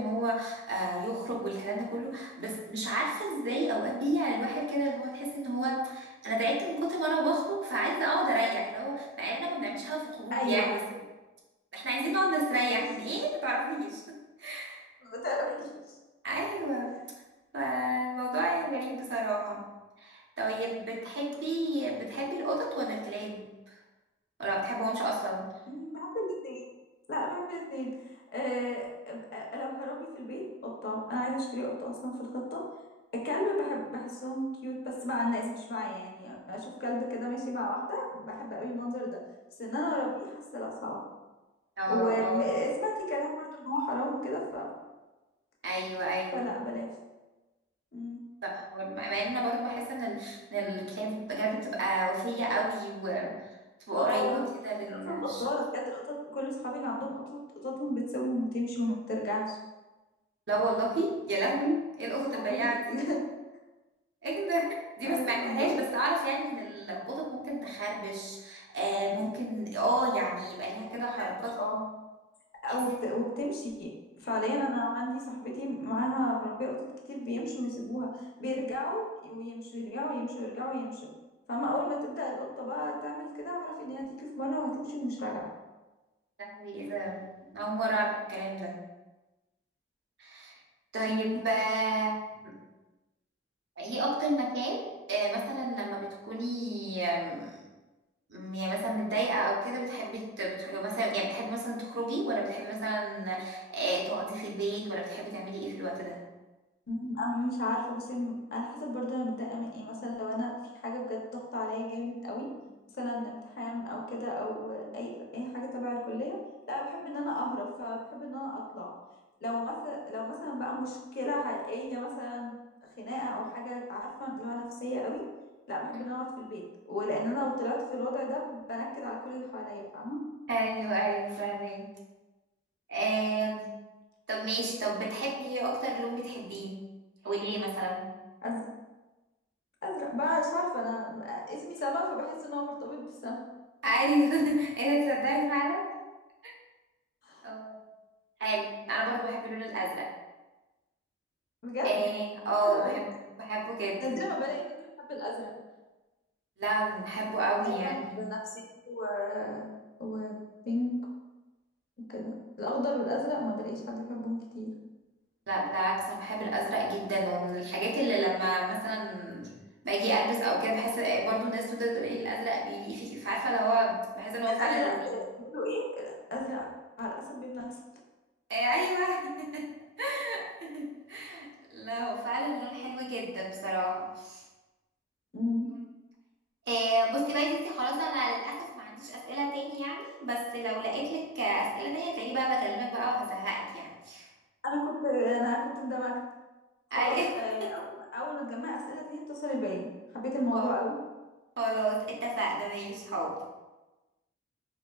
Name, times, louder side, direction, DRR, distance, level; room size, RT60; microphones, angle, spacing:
voice 1, 0.0-10.8 11.7-14.0 14.4-14.8 16.2-16.9 17.5-19.6 20.0-23.4 24.4-25.5 41.8-42.4 45.6-46.5 48.4-53.3 53.9-55.4 60.5-63.0 64.2-64.7 65.0-71.5 72.9-73.0 86.4-87.2 87.5-88.7 90.2-90.5 90.9-92.5 93.8-97.6 98.3-106.2 130.5-131.8 132.9-133.6 134.3-136.7 137.2-138.1 143.8-145.8 146.4-146.5 147.4-147.7 148.4-150.1 151.8-153.1 153.4-154.3 156.6-158.3 165.5-169.5 169.8-174.9 178.5-179.6 180.0-184.4 186.7-194.3 196.9-197.3 200.5-200.7 201.6-203.5, right 1 dB, 80° right, -2 dB, 0.7 m, -31 dB
voice 2, 10.3-10.9 15.0-15.7 25.7-26.6 27.1-27.9 28.3-32.6 33.1-39.2 39.6-41.0 41.9-44.7 46.3-46.9 47.9-48.2 54.0-54.4 54.8-59.6 62.3-63.2 65.0-65.7 71.2-71.3 71.6-71.8 72.6-73.9 74.2-76.8 77.1-78.1 78.4-81.1 81.5-85.5 91.1-91.4 106.9-110.6 110.8-112.5 113.0-116.4 116.7-118.9 119.4-122.5 123.0-125.2 125.7-130.2 138.4-138.7 139.8-143.4 147.2-147.5 151.6-151.9 152.6-153.0 154.0-155.5 157.6-159.7 160.0-160.4 160.6-161.1 162.1-164.7 174.5-176.7 177.0-177.6 181.3-181.4 185.3-185.7 194.6-196.2 197.0-199.9 200.1-200.9, left 1 dB, 60° left, -1 dB, 0.6 m, -33 dB
4.2 x 2.4 x 2.2 m, 1.1 s
head